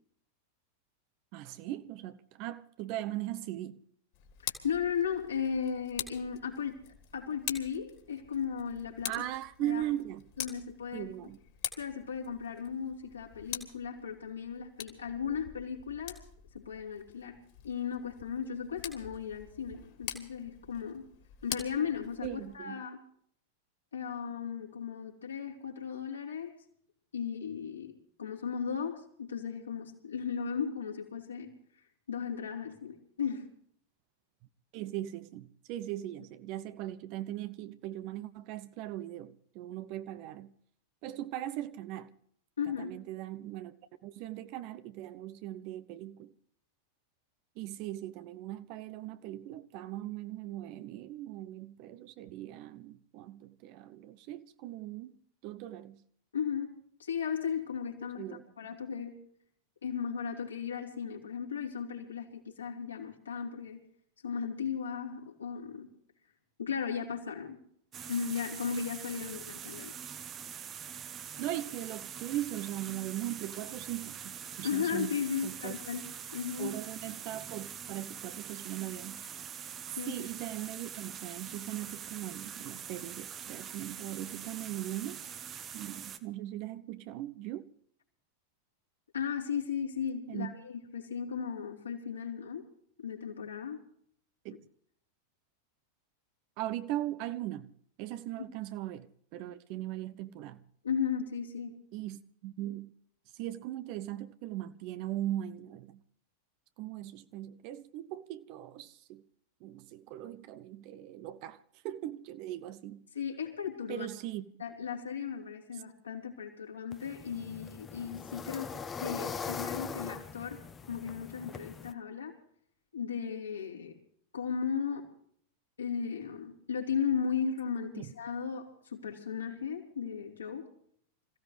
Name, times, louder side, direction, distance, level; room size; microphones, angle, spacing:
voice 1, 1.3-3.8 9.0-10.2 10.9-11.4 22.2-22.8 34.7-40.5 41.0-42.1 42.7-43.8 44.0-46.3 47.6-55.1 55.4-56.0 58.2-58.4 71.4-75.1 75.4-75.8 76.6-79.2 80.1-85.2 85.7-87.7 90.3-90.5 94.4-94.6 96.6-97.7 98.0-100.6 101.9-102.9 103.3-106.0 106.8-109.2 109.6-113.1 113.9-114.5 115.7-115.8 127.9-128.1, right 14 dB, 45° right, 0.8 m, -39 dB
Tick, 4.1-22.6, left 12 dB, 50° left, 3.0 m, -45 dB
voice 2, 4.6-9.1 9.6-9.8 10.4-11.1 11.7-16.2 16.5-21.1 21.4-23.0 23.9-26.5 27.1-27.9 28.2-31.5 32.1-33.5 42.6-43.0 56.3-58.3 58.6-59.1 59.8-63.8 64.2-65.9 66.6-67.6 68.1-69.9 74.6-76.1 76.3-76.7 80.0-80.2 89.1-92.7 93.0-93.8 100.8-101.7 113.1-114.1 114.6-118.7 119.0-120.6 120.9-122.4 122.9-124.0 124.3-125.1 125.8-130.7, left 7 dB, 75° left, 3.7 m, -36 dB
sound 1, 67.9-86.2, right 8 dB, 30° right, 1.1 m, -44 dB
sound 2, 116.9-121.9, left 6 dB, 20° left, 1.0 m, -41 dB
27.0 x 16.0 x 3.4 m
figure-of-eight pair, 90°, 0 cm